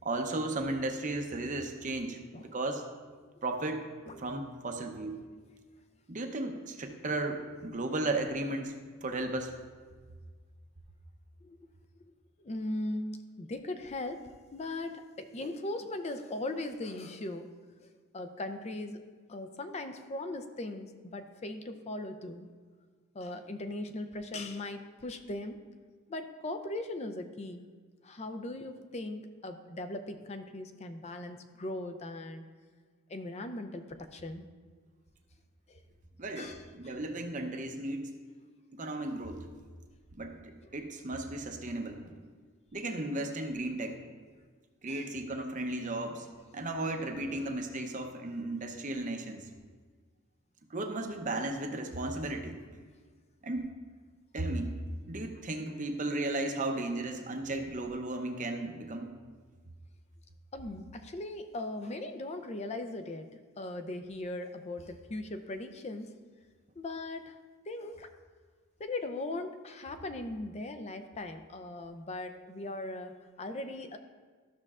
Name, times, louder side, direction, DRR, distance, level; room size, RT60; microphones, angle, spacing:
voice 1, 0.0-2.8 3.4-3.9 4.2-5.2 6.1-8.7 9.0-9.5 36.2-38.2 38.7-39.4 40.1-42.2 42.7-44.0 44.8-46.3 46.5-49.5 50.7-52.6 53.4-53.7 54.3-54.7 55.1-59.1, right 2 dB, 35° right, 4 dB, 0.7 m, -35 dB
voice 2, 12.4-17.5 17.8-17.9 18.1-19.0 19.3-22.5 23.1-25.6 26.1-27.6 28.0-32.5 33.1-34.4 35.7-35.8 36.4-37.0 40.6-40.8 44.9-45.1 47.2-47.5 60.5-66.1 66.8-67.4 67.7-68.1 68.8-74.0, left 2 dB, 30° left, 8 dB, 0.5 m, -39 dB
13.0 x 6.5 x 2.4 m, 1.5 s
head